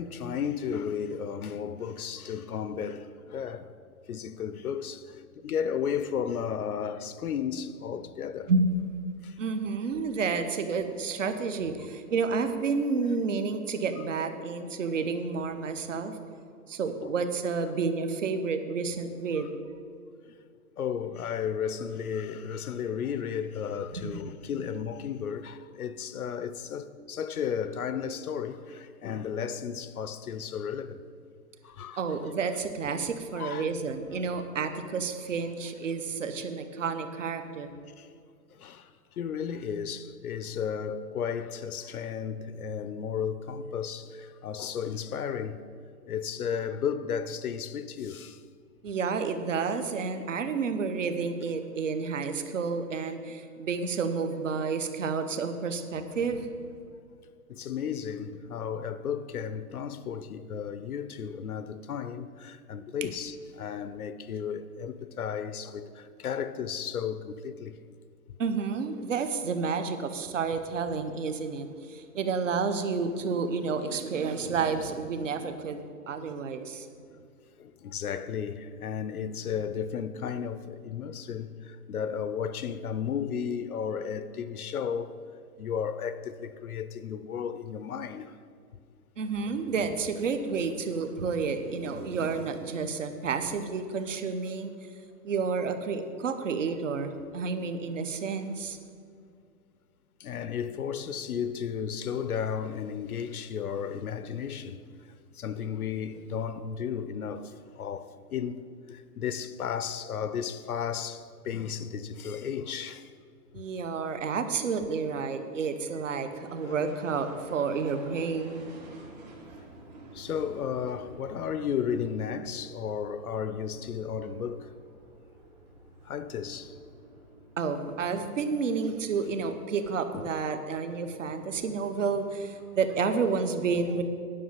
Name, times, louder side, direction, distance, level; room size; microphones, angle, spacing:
voice 1, 0.0-3.7 4.1-8.5 9.2-9.3 14.0-14.1 17.0-17.1 17.6-17.7 19.4-19.5 20.8-31.0 31.6-32.0 33.3-33.7 34.3-34.4 38.0-38.1 38.6-38.9 39.2-45.6 46.1-48.4 57.5-67.8 77.6-85.1 85.6-88.3 100.2-104.8 105.4-113.1 116.6-116.8 120.1-124.7 126.1-126.7 130.1-130.3, left 7 dB, 65° left, 0.6 m, -34 dB
voice 2, 8.5-8.9 9.4-16.1 16.7-19.5 24.0-24.1 32.0-37.7 48.8-56.5 68.4-76.9 89.2-94.7 95.2-98.8 113.5-118.6 127.6-134.0, right 5 dB, 50° right, 0.9 m, -30 dB
sound 1, 113.4-129.4, right 2 dB, 25° right, 1.4 m, -51 dB
10.0 x 6.2 x 7.2 m
hypercardioid pair, 175°, 47 cm